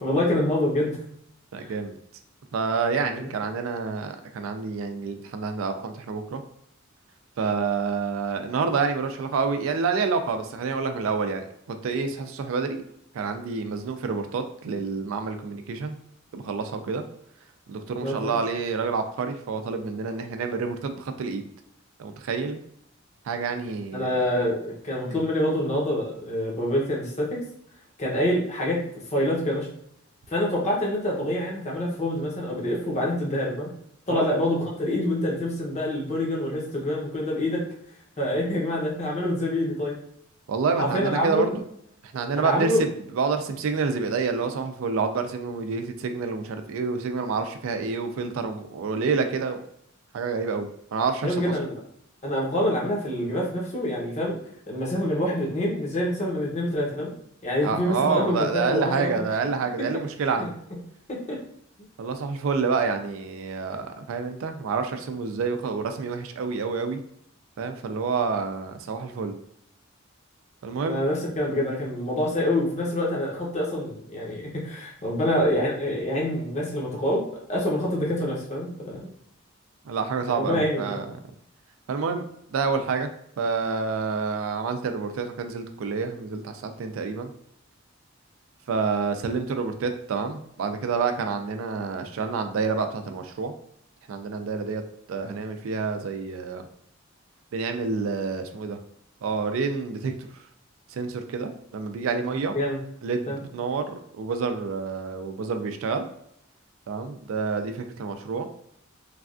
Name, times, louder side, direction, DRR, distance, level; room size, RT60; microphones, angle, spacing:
voice 1, 0.0-1.0 1.6-1.7 3.2-3.3 18.0-18.4 23.9-27.4 28.0-28.8 29.1-29.7 30.3-33.7 34.1-37.6 38.2-40.0 40.8-41.5 42.3-42.8 51.2-51.8 52.2-54.4 54.7-57.1 57.4-59.1 59.8-59.9 60.4-60.5 61.1-61.4 70.8-77.2 77.5-79.1 80.3-81.0 102.3-102.8 103.3-103.4, left 1 dB, 35° left, -3 dB, 0.8 m, -26 dB
voice 2, 1.5-2.0 2.5-6.4 7.4-12.8 13.1-16.0 16.3-17.0 17.7-21.5 22.0-22.6 23.2-24.2 25.1-25.2 34.1-34.3 40.5-41.5 42.1-49.6 50.1-51.5 57.6-60.5 62.0-67.0 67.6-69.4 70.6-71.0 79.8-81.1 81.9-82.2 82.5-83.1 83.4-87.3 88.7-93.5 94.1-94.8 95.1-96.7 97.5-98.8 99.2-100.3 100.9-102.6 103.0-106.1 106.9-108.5, right 5 dB, 70° right, 7 dB, 0.3 m, -28 dB
3.2 x 2.3 x 2.4 m, 0.72 s
head